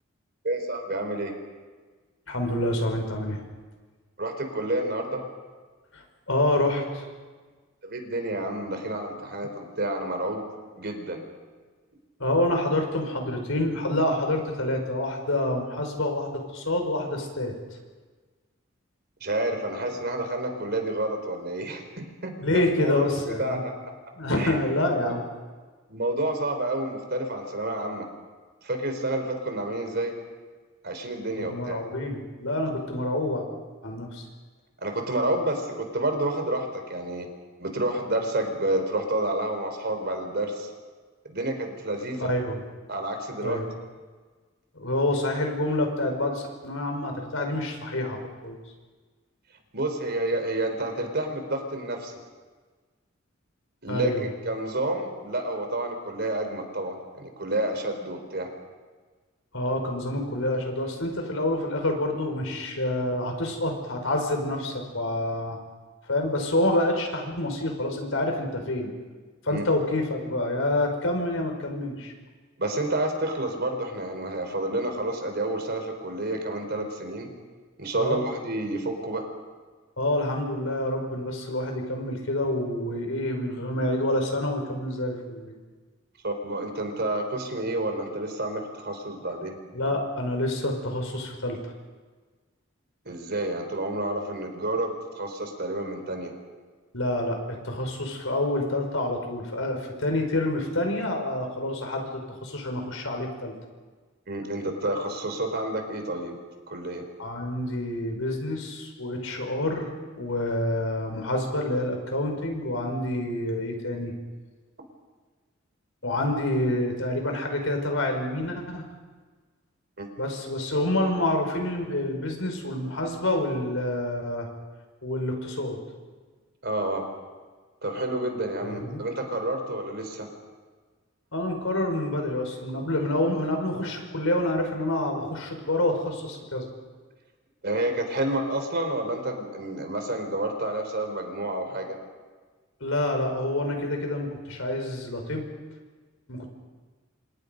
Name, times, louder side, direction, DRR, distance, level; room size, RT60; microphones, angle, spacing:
voice 1, 0.4-1.3 4.2-5.2 7.8-10.4 10.8-11.2 19.2-23.1 23.4-23.7 24.4-24.5 24.9-25.1 25.9-28.1 28.6-30.1 30.8-31.8 34.8-37.3 37.6-40.7 41.2-42.3 42.9-43.6 49.7-52.2 53.8-54.1 54.4-58.5 69.5-69.7 72.6-77.3 77.8-79.2 86.2-89.6 93.0-96.3 104.3-106.4 106.7-107.1 120.0-120.1 126.6-127.1 127.8-130.3 137.6-142.0, right 1 dB, 55° right, 5 dB, 4.2 m, -29 dB
voice 2, 2.3-3.4 5.9-7.1 12.2-17.5 22.4-23.6 24.2-25.2 31.4-33.4 33.8-34.3 42.2-42.6 43.4-43.7 44.8-48.6 53.9-54.3 59.5-65.6 66.1-68.9 69.4-72.1 78.0-78.3 80.0-85.5 89.7-91.6 96.9-103.5 107.2-114.1 116.0-118.9 120.2-124.5 125.0-125.8 128.6-129.0 131.3-136.7 142.8-145.5 146.3-146.5, left 1 dB, 75° left, 3 dB, 5.4 m, -27 dB
29.5 x 27.0 x 5.4 m, 1.4 s
head